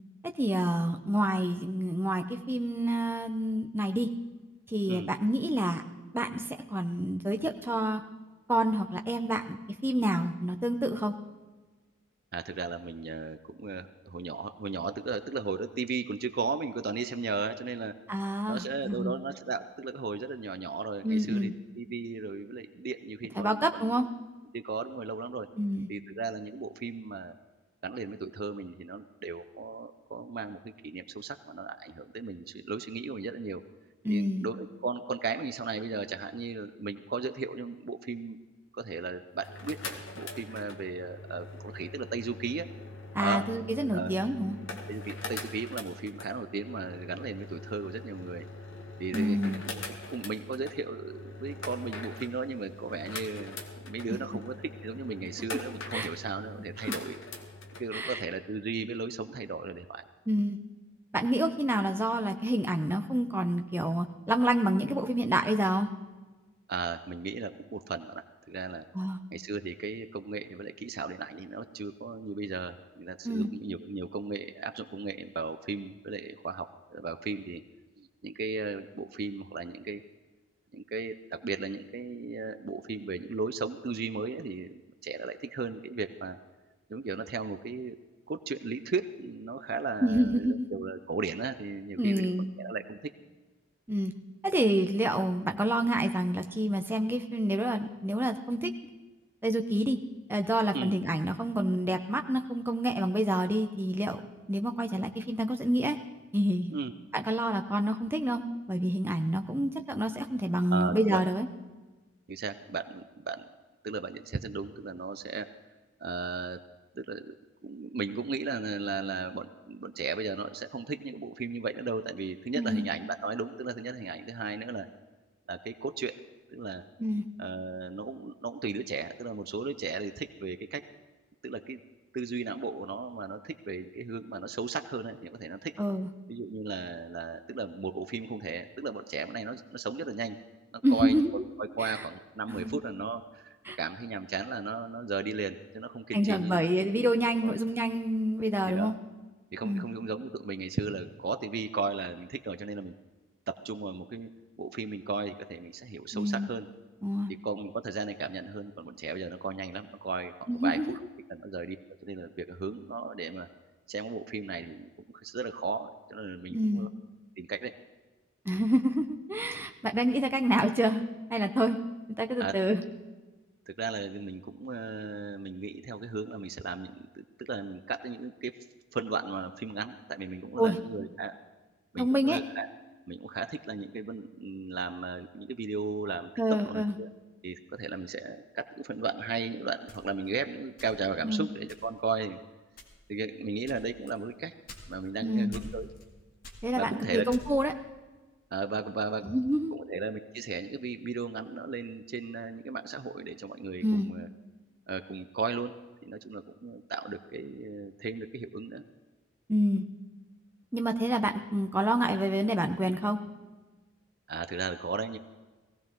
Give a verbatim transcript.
Thế thì, ờ, ngoài ngoài cái phim, ơ, này đi, thì Ừm. bạn nghĩ là bạn sẽ còn giới thiệu cho con hoặc là em bạn cái phim nào nó tương tự không? À, thực ra là mình, ờ, cũng, ơ, hồi nhỏ hồi nhỏ tức là tức là hồi đó ti vi còn chưa có, mình cứ toàn đi xem nhờ á, cho nên là nó À. sẽ đâu đó nó sẽ tạo tức là cái hồi rất là nhỏ nhỏ rồi, ngày Ừm, xưa thì ừm. ti vi rồi với lại điện nhiều khi Phải bao còn cấp, còn đúng không? chưa có đúng rồi, lâu lắm rồi. Ừm. Thì thực ra là những cái bộ phim mà gắn liền với tuổi thơ mình thì nó đều có có mang một cái kỷ niệm sâu sắc và nó đã ảnh hưởng tới mình suy lối suy nghĩ của mình rất là nhiều. Thì Ừm. đối với con con cái mình sau này bây giờ chẳng hạn như là mình cũng có giới thiệu những bộ phim có thể là bạn cũng biết bộ phim, a, về, ờ, ờ, con khỉ tức là Tây Du Ký á. À, Đó, Tây Du Ký rất nổi ờ, tiếng, đúng không? Tây Du Ký Tây Du Ký cũng là một phim khá nổi tiếng mà gắn liền với tuổi thơ của rất nhiều người. Thì thì Ừm. cùng mình có giới thiệu với con mình bộ phim đó nhưng mà có vẻ như mấy đứa nó không có thích giống như mình ngày xưa nữa, mình không hiểu sao nó có thể thay đổi, tức là nó có thể là tư duy với lối sống thay đổi rồi thì phải. Ừm. Bạn nghĩ có khi nào là do là cái hình ảnh nó không còn, kiểu, long lanh bằng những cái bộ phim hiện đại bây giờ không? À, mình nghĩ là cũng một phần bạn ạ. Thực ra là Ờ. ngày xưa thì cái công nghệ với lại kỹ xảo điện ảnh thì nó chưa có như bây giờ, người ta sử dụng Ừm. nhiều nhiều công nghệ, áp dụng công nghệ vào phim với lại khoa học, ờ, vào phim thì những cái, ơ, bộ phim hoặc là những cái những cái đặc biệt là những cái, ơ, bộ phim về những lối sống tư duy mới ấy thì trẻ nó lại thích hơn cái việc mà, giống kiểu, nó theo một cái cốt truyện lý thuyết, ừm, nó khá là, giống kiểu là, cổ điển á, thì nhiều khi bọn Ừm. trẻ nó lại không thích. Ừm. Thế thì liệu bạn có lo ngại rằng là khi mà xem cái phim nếu là nếu là không thích Tây Du Ký đi, ờ, do là phần Ừm. hình ảnh nó không còn đẹp mắt, nó không công nghệ bằng bây giờ đi, thì liệu nếu mà quay trở lại cái phim Tam Cốc Diễn Nghĩa ấy, thì Ừm. bạn có lo là con nó không thích nữa không? Bởi vì hình ảnh nó cũng chất lượng nó sẽ không thể bằng Ờ, bây đúng rồi. giờ được ấy. Chính xác, bạn bạn tức là bạn nhận xét rất đúng, tức là nó sẽ, ờ, tức là cũng mình cũng nghĩ là là là là bọn bọn trẻ bây giờ nó sẽ không thích những cái bộ phim như vậy nữa đâu. Tại vì thứ nhất là hình Ừm. ảnh bạn nói đúng, tức là thứ nhất là hình ảnh, thứ hai nữa là là cái cốt truyện, tức là, Ừm. ờ, nó cũng nó cũng tùy đứa trẻ, tức là một số đứa trẻ thì thích về cái cách tức là cái tư duy não bộ của nó mà nó thích về cái hướng mà nó sâu sắc hơn ấy, thì có thể nó thích. Ừ. Ví dụ như là là tức là một bộ phim không thể tức là bọn trẻ bữa nay nó nó sống rất là nhanh, nó coi chỉ có coi qua khoảng năm mười phút là nó cảm thấy nhàm chán là nó nó rời đi liền, chứ nó không kiên Ảnh trì hưởng như bởi video đúng nhanh, rồi. nội dung nhanh bây giờ, Thì đúng đó, không? thì không Ừm. không không giống như tụi mình ngày xưa là có ti vi coi là mình thích rồi, cho nên là mình tập trung vào một cái bộ phim mình coi thì có thể mình sẽ hiểu sâu sắc Ừm. hơn, Đúng rồi. thì con mình có thời gian để cảm nhận hơn. Còn bọn trẻ bây giờ nó coi nhanh lắm, nó coi khoảng có vài phút thích là nó rời đi, cho nên là việc hướng nó để mà xem cái bộ phim này thì cũng kh rất là khó, cho nên là mình cũng, ơ, Ừm. tìm cách đấy. Bạn đã nghĩ ra cách nào chưa? Hay là thôi, chúng ta cứ từ À. từ? Thực ra là mình cũng, ơ, mình nghĩ theo cái hướng là mình sẽ làm những tức tức là mình cắt ra những cái phân đoạn mà phim ngắn, tại vì mình cũng là Ôi! người khá mình Thông cũng, minh ơ, ấy. khá mình cũng khá thích là những cái vân ừm, làm, ờ, những cái video làm TikTok Ờ, đồ này ờ. kia, thì có thể là mình sẽ cắt những phân đoạn hay, những đoạn hoặc là mình ghép những cao trào cảm xúc Ừm. để cho con coi thì thì, ờ, mình nghĩ là đây cũng là một cái cách mà mình đang, ơ, Ừm. hướng tới. Thế là Và bạn cũng có cực thể kỳ là công phu đấy. ờ, và và và cũng có thể là mình chia sẻ những cái vi video ngắn nó lên trên, a, những cái mạng xã hội để cho mọi người Ừm. cùng, ờ, ờ, cùng coi luôn, thì nói chung là cũng, ơ, tạo được cái, ơ thêm được cái hiệu ứng nữa. Ừm. Nhưng mà thế là bạn, ừm, có lo ngại về vấn đề bản quyền không? À, thực ra là có đấy, nhưng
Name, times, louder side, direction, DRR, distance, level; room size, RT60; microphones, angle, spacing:
voice 1, 0.4-4.1 4.7-5.8 6.1-8.0 8.5-11.2 18.1-19.2 21.0-21.5 23.4-24.1 25.6-25.9 34.0-34.4 43.1-44.6 49.1-49.6 54.1-54.2 55.5-55.6 55.9-56.1 56.9-57.0 57.9-58.2 60.3-60.6 61.1-65.9 68.9-69.2 73.2-73.5 90.0-90.7 92.0-92.5 93.9-94.1 94.4-98.7 99.4-100.0 100.3-104.2 104.5-106.0 106.3-106.7 107.1-111.5 122.5-122.9 127.0-127.2 135.8-136.1 140.8-141.4 141.8-141.9 142.5-142.8 143.7-143.8 146.1-148.9 149.6-149.8 156.1-156.5 157.0-157.3 160.5-161.0 166.5-166.9 168.4-171.0 171.3-171.8 172.2-172.8 180.6-180.8 182.0-182.4 186.4-186.9 191.2-191.5 195.2-195.5 196.6-197.7 199.2-199.7 203.8-204.1 209.5-209.8 210.7-213.2, right 1 dB, 10° right, 5 dB, 0.7 m, -28 dB
voice 2, 12.3-17.9 18.5-23.9 24.5-25.5 25.9-27.3 27.8-33.6 34.1-38.4 38.7-39.8 40.1-42.7 43.2-43.5 43.9-44.1 44.9-48.4 49.0-49.8 50.1-53.6 53.8-54.6 54.8-57.2 57.8-60.0 66.7-68.8 69.3-77.6 78.0-80.0 80.7-86.4 86.9-88.0 88.3-93.1 100.7-101.0 106.7-107.0 110.7-111.2 112.3-113.5 113.8-115.5 116.0-116.6 116.9-117.4 117.6-124.9 125.5-126.1 126.5-126.8 127.4-130.8 131.4-131.8 132.1-135.7 136.3-140.4 140.7-141.2 141.6-146.9 147.4-147.5 148.7-149.0 149.5-152.9 153.5-154.3 154.6-156.7 157.3-161.0 161.3-161.8 162.0-163.5 163.9-164.9 165.2-166.9 167.4-167.7 172.4-172.6 173.7-178.5 178.9-181.3 181.9-182.7 183.1-187.1 187.4-192.4 193.1-194.5 194.9-195.9 196.8-197.3 198.5-199.3 199.7-204.3 204.9-205.7 206.0-208.8 214.3-215.2, right 4 dB, 50° right, 12 dB, 0.5 m, -36 dB
sound 1, 39.3-57.9, left 2 dB, 75° left, 1.7 m, -43 dB
sound 2, 189.9-191.3 191.7-192.1 192.7-193.2 193.6-195.2 195.5-196.1 196.4-197.7, left 1 dB, 45° left, 2.3 m, -47 dB
19.5 x 16.0 x 3.7 m, 1.2 s
head